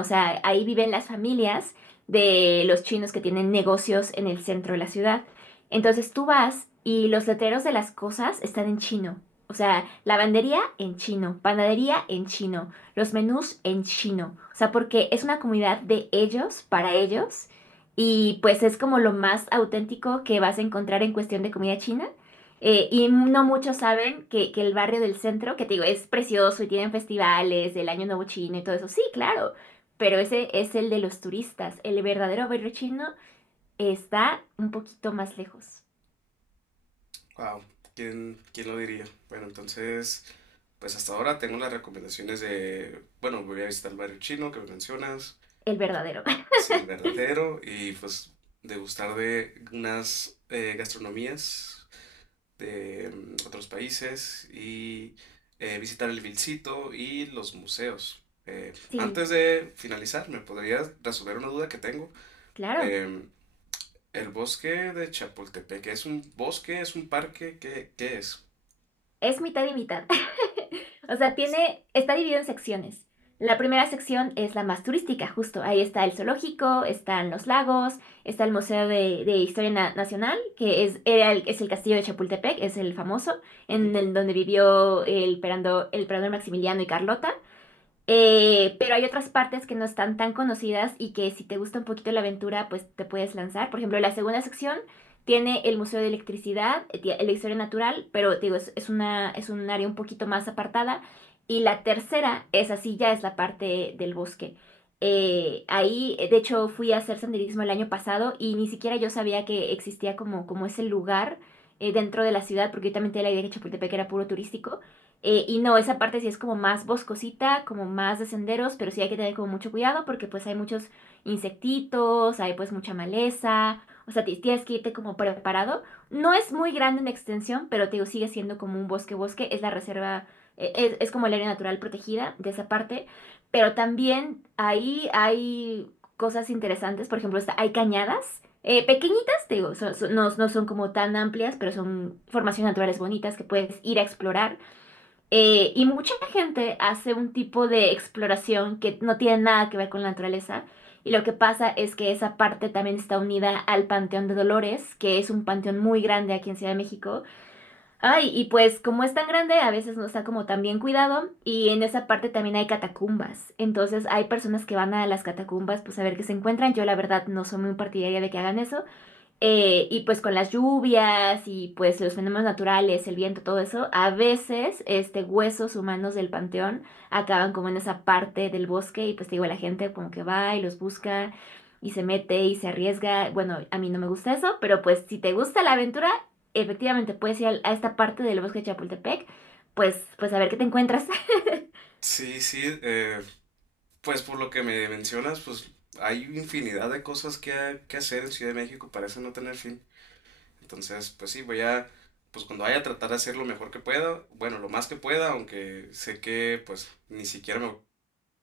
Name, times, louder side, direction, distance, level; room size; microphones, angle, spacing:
voice 1, 0.0-9.2 9.5-14.3 14.6-17.4 18.0-22.1 22.6-29.7 30.0-33.1 33.8-35.5 45.7-47.2 58.9-59.2 62.6-62.9 69.2-72.9 73.4-87.4 88.1-94.8 95.3-104.5 105.0-111.4 111.8-114.8 115.2-120.9 121.3-123.7 124.1-130.2 130.6-135.9 136.2-138.3 138.6-145.0 145.3-157.7 158.0-169.2 169.4-186.2 186.5-189.4 189.8-191.9, left 1 dB, 10° left, 0.7 m, -25 dB
voice 2, 38.0-40.5 40.8-45.3 46.6-48.3 48.6-52.2 52.6-58.2 58.5-62.5 62.8-63.2 64.1-68.4 83.7-83.9 192.0-193.3 194.0-200.4 200.7-202.0 202.3-207.7, right 5 dB, 55° right, 0.9 m, -32 dB
3.5 x 2.3 x 3.1 m
cardioid pair, 90°, 20 cm